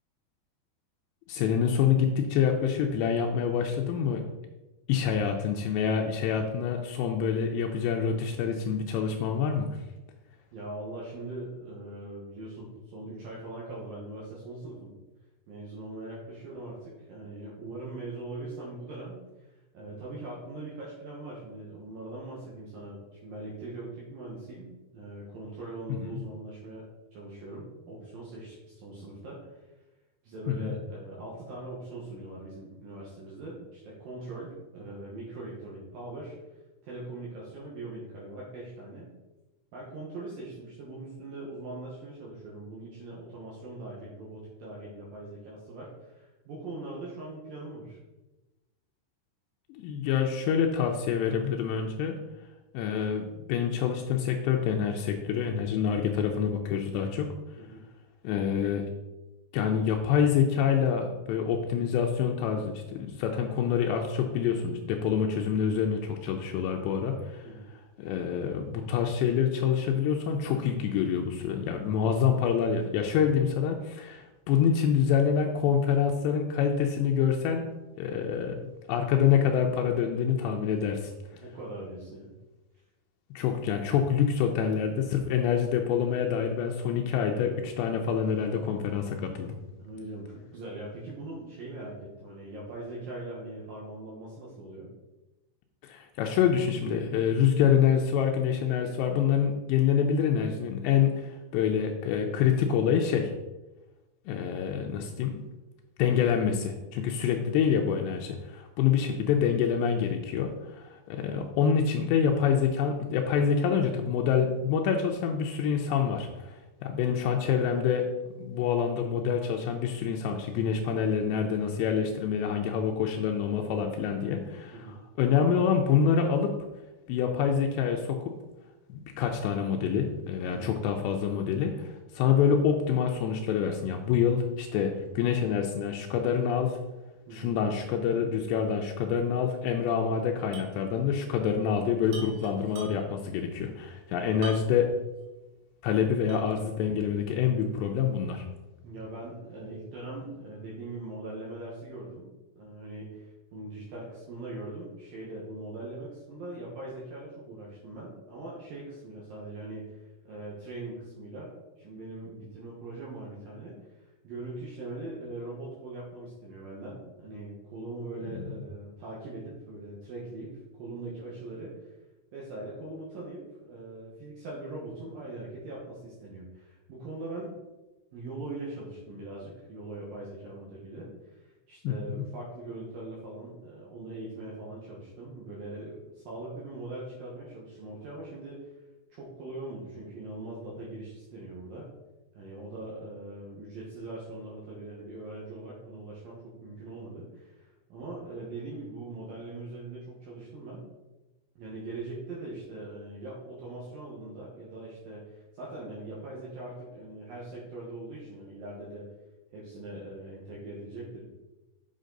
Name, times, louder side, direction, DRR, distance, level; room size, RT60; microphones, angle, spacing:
voice 1, 1.3-4.2 4.9-9.7 26.1-26.2 30.5-30.7 49.7-52.2 52.7-57.3 58.2-58.8 59.5-67.5 68.0-77.7 78.0-78.6 78.9-81.1 83.4-89.5 95.8-103.3 104.3-105.4 106.0-118.1 118.4-126.5 127.1-128.2 128.9-136.8 137.3-144.9 145.8-148.4 181.8-181.9, left 7 dB, 85° left, 2 dB, 2.8 m, -26 dB
voice 2, 10.5-14.9 15.5-19.5 19.7-29.7 30.2-36.4 36.8-39.1 39.7-48.0 57.6-57.9 67.4-67.7 81.4-82.3 89.8-94.9 107.1-107.3 124.7-125.0 130.5-130.9 137.3-137.6 144.4-144.7 148.8-170.5 170.8-171.9 172.3-177.5 178.1-188.7 189.1-191.9 192.3-200.8 201.6-209.1 209.5-211.3, right 2 dB, 65° right, -5 dB, 2.6 m, -41 dB
sound 1, 140.5-140.8 141.1-141.2 142.1-143.2 144.4-144.9 145.4-145.5 146.3-146.7, right 3 dB, 85° right, 3.7 m, -43 dB
7.6 x 6.4 x 3.9 m, 1.1 s
omnidirectional pair, 5.1 m